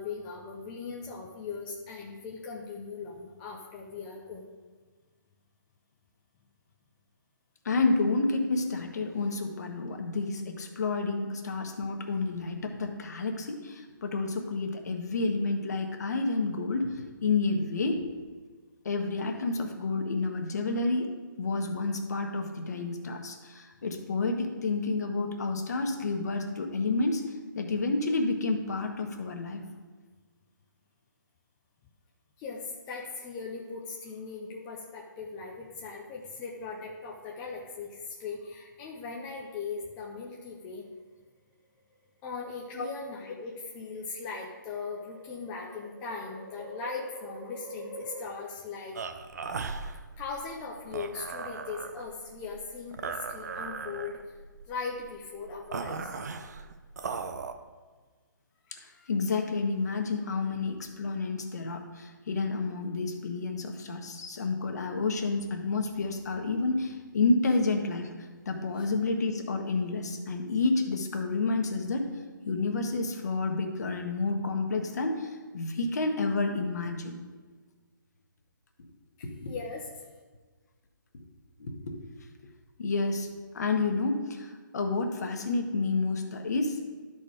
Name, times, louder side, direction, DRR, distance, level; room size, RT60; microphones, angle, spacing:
voice 1, 0.0-4.5 32.4-40.8 42.2-49.0 50.2-54.3 54.7-56.1 57.0-57.2 58.6-59.1 79.5-79.9, left 4 dB, 10° left, -2 dB, 0.4 m, -39 dB
voice 2, 7.6-18.0 18.8-21.1 21.4-27.2 27.5-29.6 42.7-42.9 58.7-68.1 68.4-72.1 72.4-77.2 79.2-79.5 81.6-82.0 82.8-83.3 83.5-86.8, left 3 dB, 50° left, 4 dB, 1.3 m, -30 dB
sound 1, 39.6-40.4 41.6-42.0 43.0-48.2, right 2 dB, 10° right, 2.3 m, -47 dB
sound 2, 48.9-57.5, right 5 dB, 50° right, 0.6 m, -38 dB
12.0 x 4.4 x 4.9 m, 1.4 s
hypercardioid pair, 170°, 11 cm